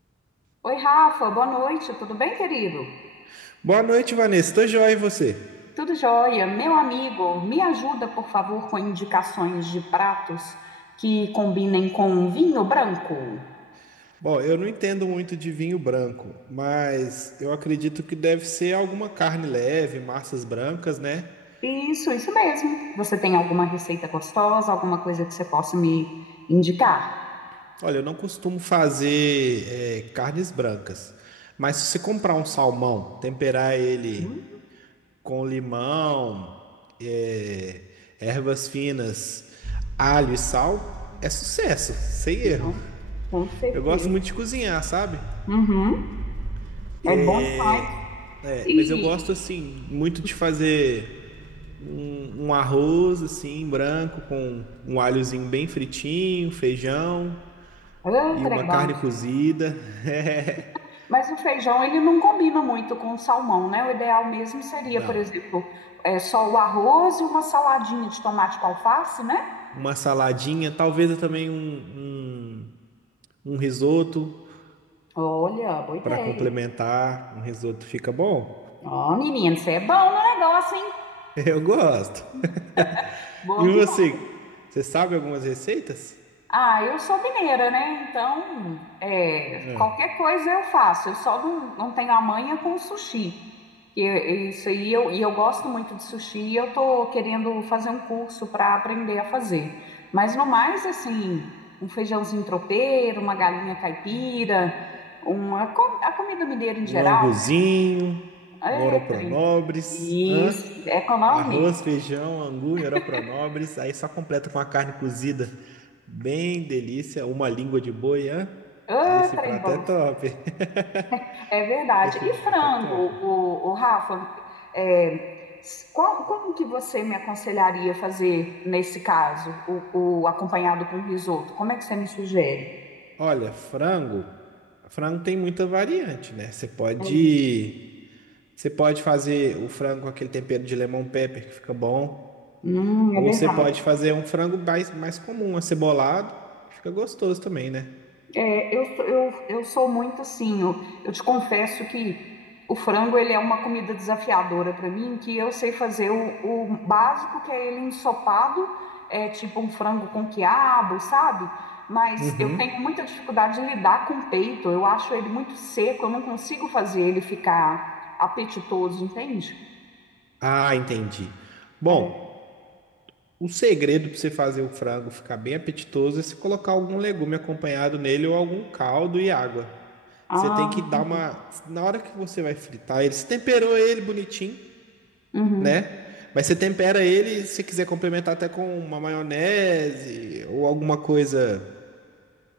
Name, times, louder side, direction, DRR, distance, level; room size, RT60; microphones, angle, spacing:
voice 1, 0.6-2.9 5.8-13.4 21.6-26.1 26.5-27.1 34.2-34.4 42.6-42.7 43.3-44.1 45.5-46.0 47.0-47.8 48.6-49.1 58.0-58.9 61.1-69.4 75.2-76.5 78.8-80.9 82.3-82.4 82.8-82.9 83.4-84.0 86.5-93.3 94.0-101.4 101.8-104.7 105.2-107.5 108.6-109.3 110.0-110.5 110.9-111.7 113.1-113.2 118.9-119.8 121.4-124.3 124.7-125.2 125.7-132.7 137.0-137.2 142.6-143.7 148.3-152.1 152.7-158.7 159.1-161.5 161.9-167.8 168.2-169.5 171.9-172.1 180.3-181.2 185.3-185.7, left 3 dB, 20° left, 8 dB, 0.4 m, -23 dB
voice 2, 3.3-5.4 14.2-21.3 27.8-34.3 35.2-36.5 37.0-37.8 38.2-40.9 41.2-42.8 43.7-45.2 47.0-47.8 48.4-51.1 51.8-57.4 58.3-60.7 65.0-65.2 69.7-72.7 73.4-74.3 76.0-78.5 81.4-82.1 82.4-82.9 83.6-84.2 84.8-86.0 89.6-89.8 106.8-108.2 108.7-110.6 111.3-115.5 116.1-118.5 119.1-121.1 122.0-122.3 122.8-123.0 133.2-134.3 134.9-137.7 138.6-142.1 143.1-146.3 146.7-147.9 162.2-162.6 170.4-172.1 173.4-179.7 180.4-181.4 181.6-184.6 185.6-185.8 186.2-191.6, right 4 dB, 45° right, 13 dB, 0.3 m, -24 dB
sound 1, 39.6-58.4, right 1 dB, 75° right, 0.7 m, -36 dB
14.0 x 7.0 x 8.0 m, 2.3 s
head